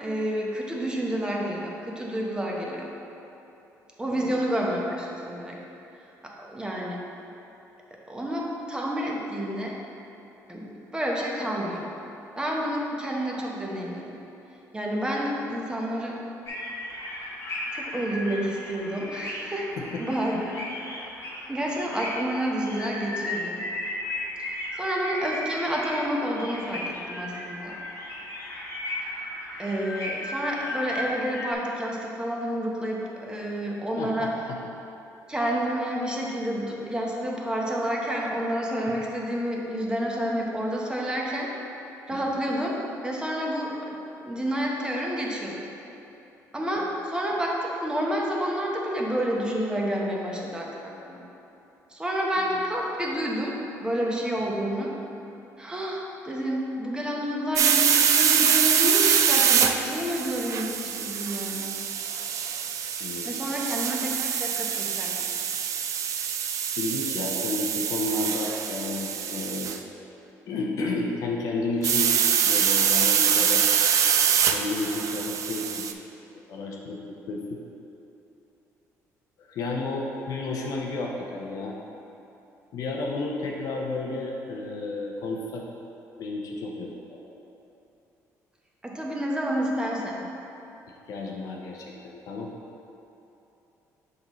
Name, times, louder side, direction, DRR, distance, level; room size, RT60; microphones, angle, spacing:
voice 1, 0.0-2.9 4.0-5.6 6.2-7.0 7.9-9.8 10.5-11.9 12.4-14.2 14.7-16.2 17.7-19.7 20.0-20.5 21.5-23.6 24.4-27.8 29.2-29.3 29.6-34.3 35.3-41.5 42.1-42.7 43.0-44.0 44.3-45.6 46.5-51.2 51.9-54.9 55.6-60.7 61.0-61.7 63.2-65.5 88.8-90.2, equal, 15° right, -2 dB, 0.9 m, -29 dB
sound 1, 16.5-31.5, left 1 dB, 50° left, 1.2 m, -35 dB
voice 2, 34.0-34.6 42.1-42.4 63.0-63.4 66.8-69.8 70.5-72.1 72.4-73.6 74.5-75.9 76.5-77.6 79.4-81.7 82.7-85.7 86.2-87.2 91.1-92.5, left 2 dB, 65° left, -1 dB, 0.6 m, -32 dB
sound 2, 57.6-69.8 71.8-75.9, right 8 dB, 55° right, 0.4 m, -24 dB
6.1 x 5.3 x 3.1 m, 2.9 s
cardioid pair, 105°, 6 cm